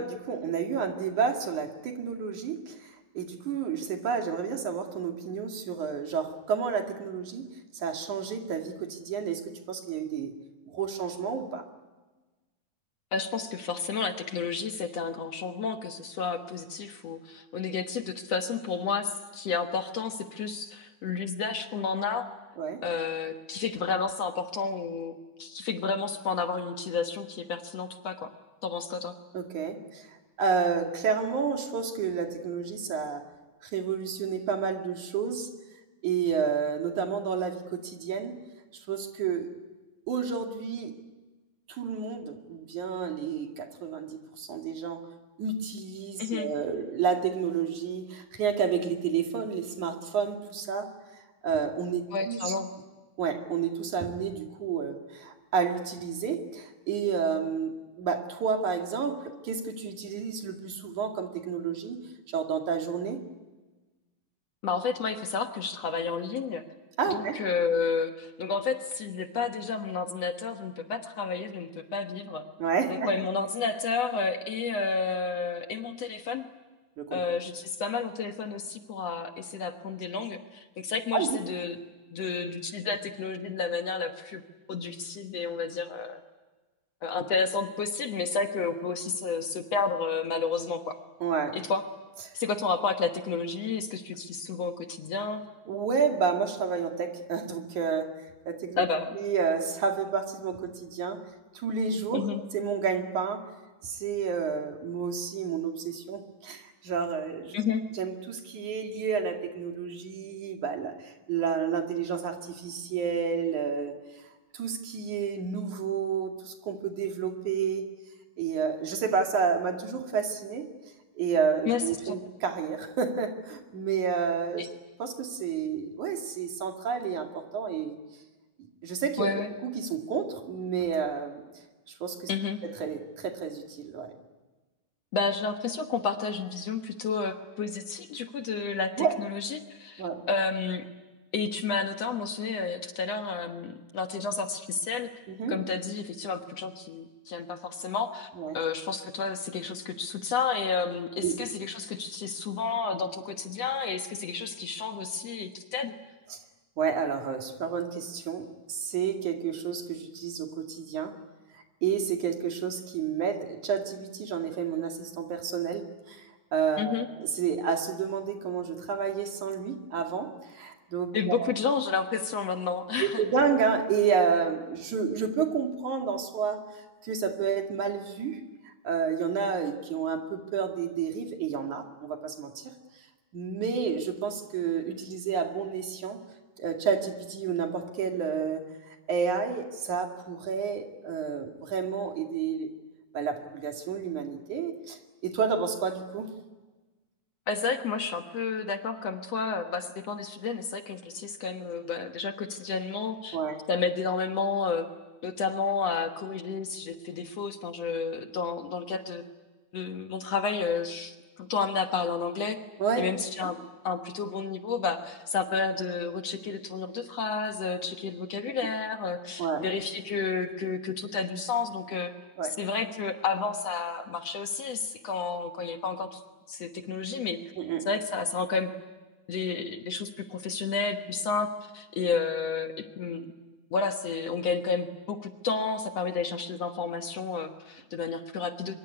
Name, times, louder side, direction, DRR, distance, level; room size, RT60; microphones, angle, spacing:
voice 1, 0.0-7.5 7.7-10.4 10.7-11.7 22.6-22.8 29.3-30.1 30.4-33.2 33.6-35.5 36.0-38.4 38.9-39.5 40.1-41.0 41.7-45.0 45.4-50.9 51.4-52.5 53.2-62.0 62.3-63.2 67.0-67.4 72.6-73.1 77.0-77.2 81.1-81.4 91.2-91.6 95.7-98.1 98.5-98.9 99.2-101.2 101.6-102.3 102.5-103.4 103.8-107.6 107.9-113.9 114.5-117.9 118.4-120.7 121.2-124.7 125.0-128.0 128.8-131.4 132.0-132.3 132.6-134.1 139.0-139.2 140.0-140.2 145.3-145.6 148.4-148.6 151.2-151.4 156.3-156.4 156.8-161.1 161.8-166.2 166.5-171.5 173.0-178.4 178.7-182.7 183.3-186.2 186.6-188.6 189.1-192.7 193.1-196.3 203.3-203.6 212.8-213.1 213.4-213.5 219.4-219.6 222.4-222.5 227.6-227.9, right 6 dB, 60° right, 4 dB, 3.6 m, -30 dB
voice 2, 13.1-22.3 22.8-25.1 25.4-28.3 28.6-29.1 46.2-46.5 52.1-52.7 64.6-66.6 67.1-72.4 72.9-76.5 77.1-81.8 82.1-84.4 84.7-86.2 87.0-91.0 91.5-91.8 92.3-95.4 98.8-99.2 102.1-102.4 107.5-107.8 121.7-122.2 124.6-124.7 129.2-129.5 132.3-132.6 135.1-140.9 141.3-145.1 145.5-148.3 148.5-155.9 166.8-167.1 171.1-173.2 197.5-203.4 203.7-204.9 205.2-209.2 209.7-212.6 213.0-213.6 213.8-222.1 222.6-226.2 226.5-227.4 227.9-228.7 229.3-233.3 233.7-238.7, left 5 dB, 60° left, 6 dB, 2.1 m, -31 dB
25.0 x 23.0 x 9.7 m, 1.2 s
omnidirectional pair, 4.0 m